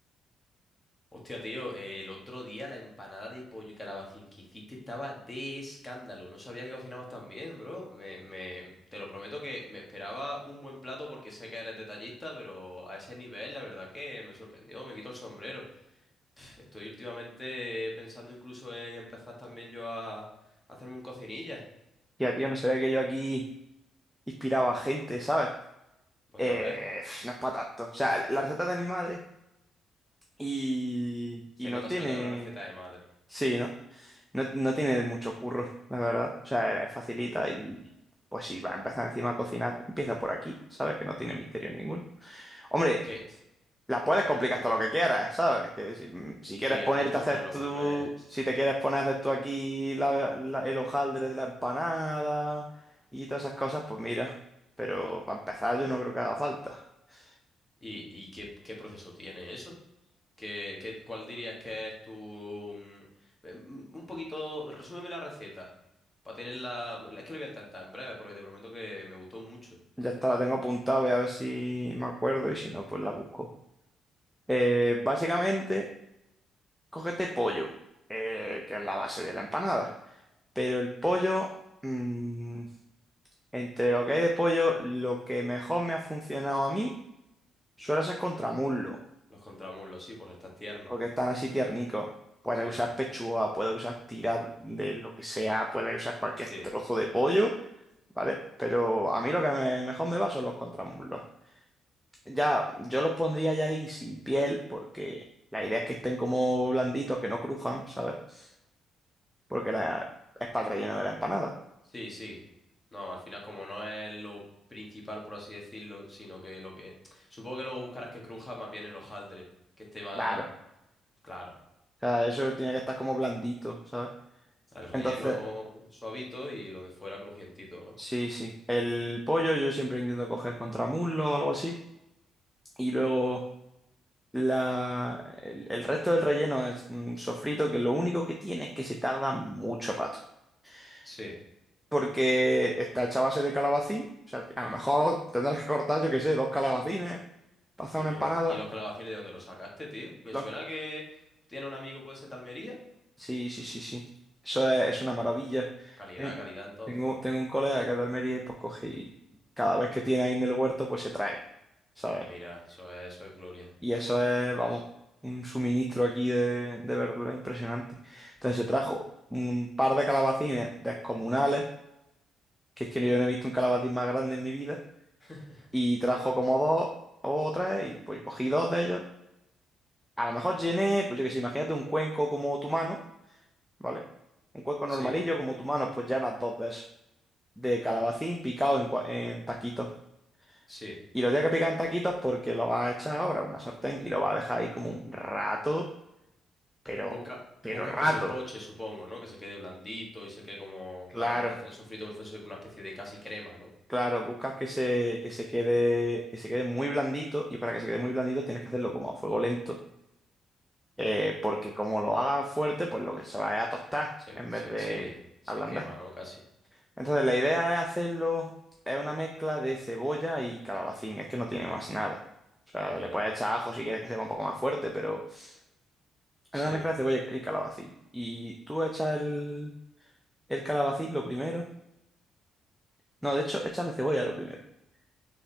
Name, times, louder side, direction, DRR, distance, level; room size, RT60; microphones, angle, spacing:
voice 1, 1.1-15.6 16.4-20.3 20.8-21.7 26.3-26.8 31.6-33.0 43.0-43.2 44.3-44.6 46.6-48.1 57.8-59.7 60.4-65.7 66.2-69.7 89.3-90.9 92.6-92.8 96.5-96.7 111.9-112.4 112.9-114.4 114.7-119.4 119.8-120.4 121.2-121.5 124.7-128.0 141.0-141.4 148.0-151.2 151.5-152.8 156.0-156.9 162.1-163.7 175.2-175.7 184.9-185.1 190.7-191.0 197.0-203.7 214.3-215.2 215.4-216.4 222.9-223.2 226.5-226.8, left 1 dB, 15° left, -2 dB, 1.5 m, -41 dB
voice 2, 22.2-23.4 24.4-25.6 26.4-29.2 30.4-32.5 33.3-37.8 38.3-43.1 43.9-52.6 53.1-54.3 54.8-56.8 57.1-57.2 70.0-73.5 74.5-75.9 76.9-77.7 78.1-79.9 80.6-81.5 81.8-82.7 83.5-86.9 87.8-89.0 90.9-92.1 92.4-97.6 98.2-101.2 102.3-105.2 105.5-108.5 109.5-110.1 110.4-111.5 120.2-120.4 122.0-124.1 124.9-125.4 128.0-131.8 132.8-133.4 134.3-140.2 140.6-141.1 141.9-144.1 144.3-147.2 147.8-148.6 150.3-150.4 153.2-154.0 154.4-156.3 156.9-159.1 159.6-161.4 162.0-162.3 163.8-164.8 165.2-171.6 172.8-174.8 175.7-176.9 177.2-179.0 180.2-183.0 183.8-184.0 184.5-186.9 187.6-189.9 191.1-195.9 196.8-197.2 197.6-198.3 201.1-201.5 203.9-209.8 211.0-215.1 215.5-215.8 217.0-218.5 218.9-222.2 222.7-225.6 226.5-229.7 230.5-231.7 233.2-234.6, equal, ahead, 1 dB, 0.5 m, -30 dB
4.3 x 3.5 x 3.3 m, 0.86 s
cardioid pair, 90°, 0 cm